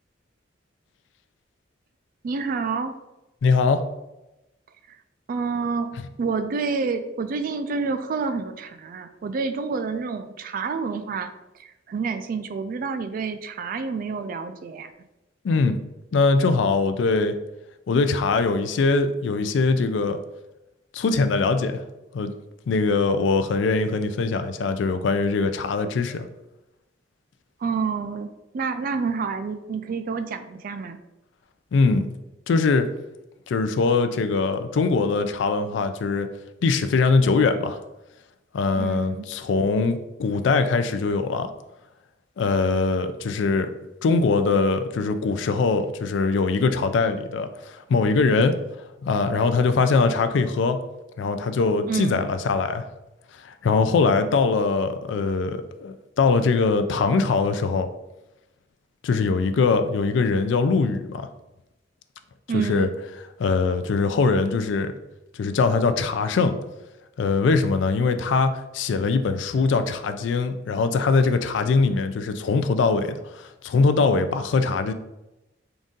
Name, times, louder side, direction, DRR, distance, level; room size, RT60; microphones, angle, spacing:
voice 1, 2.2-2.9 4.9-5.0 5.3-5.9 6.2-11.3 11.6-14.9 27.6-31.0 38.7-39.3 51.9-52.3 62.5-62.9, right 5 dB, 50° right, 10 dB, 0.3 m, -28 dB
voice 2, 3.4-3.8 6.0-6.1 15.4-15.8 16.1-17.4 17.9-20.2 20.9-21.8 22.1-22.3 22.7-26.3 31.7-32.2 32.5-32.9 33.5-36.3 36.6-37.8 38.5-41.5 42.4-43.7 44.0-48.6 49.0-50.8 51.2-52.9 53.4-57.9 59.0-61.3 62.5-62.9 63.4-64.9 65.3-66.5 67.2-74.9, left 4 dB, 80° left, 9 dB, 0.4 m, -22 dB
3.9 x 2.5 x 3.7 m, 0.96 s
head